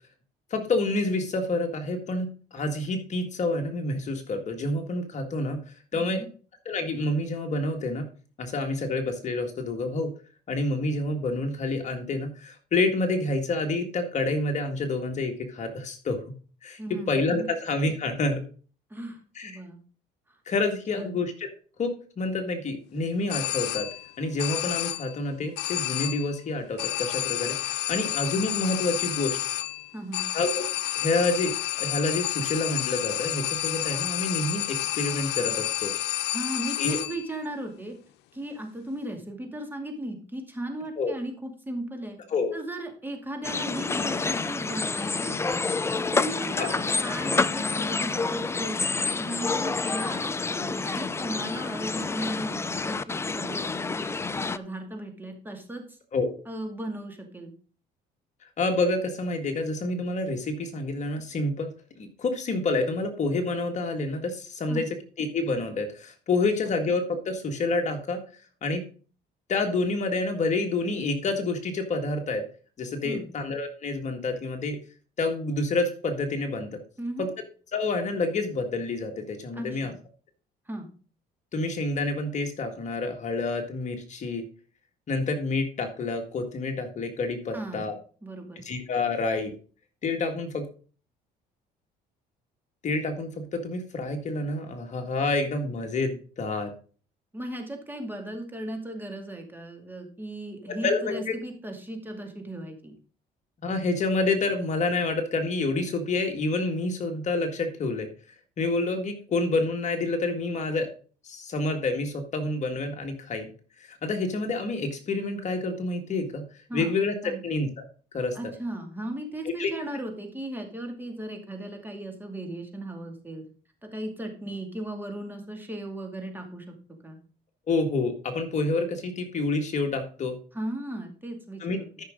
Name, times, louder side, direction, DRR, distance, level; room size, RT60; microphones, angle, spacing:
voice 1, 0.5-6.2 6.7-8.0 8.4-10.1 10.5-16.2 16.6-16.8 17.1-18.4 19.4-19.6 20.5-21.5 21.8-23.9 24.2-29.4 30.3-30.6 31.0-35.9 36.8-37.0 41.0-41.2 42.3-42.5 46.6-46.7 56.1-56.4 58.6-61.7 62.0-64.9 65.2-68.2 68.6-68.8 69.5-72.5 72.8-74.8 75.2-76.8 77.2-77.3 77.7-79.9 81.5-84.4 85.1-88.0 88.6-89.5 90.0-90.7 92.8-96.7 100.8-101.3 103.6-108.1 108.6-110.9 111.2-113.5 113.8-116.4 116.7-117.2 117.4-117.7 118.1-118.4 119.6-119.7 127.7-130.4 131.6-131.8, left 2 dB, 45° left, 5 dB, 1.9 m, -28 dB
voice 2, 5.9-6.3 16.8-17.1 17.4-17.5 18.9-19.8 20.3-20.4 20.9-21.2 29.9-30.3 36.3-38.0 38.3-42.2 42.5-45.6 46.0-50.2 50.5-56.0 56.5-57.5 64.7-64.9 73.0-73.3 77.0-77.3 79.5-80.0 80.7-80.9 87.5-88.6 97.3-102.9 116.7-117.4 118.3-123.4 123.8-126.7 127.0-127.2 130.5-131.9, right 1 dB, 10° right, 3 dB, 2.4 m, -37 dB
sound 1, 23.3-24.1 24.4-25.2 25.6-26.4 26.8-37.3, left 14 dB, 85° left, 0.7 m, -30 dB
sound 2, 43.4-54.6, left 4 dB, 15° left, 0.5 m, -28 dB
13.0 x 6.3 x 3.8 m, 0.38 s
cardioid pair, 110°, 17 cm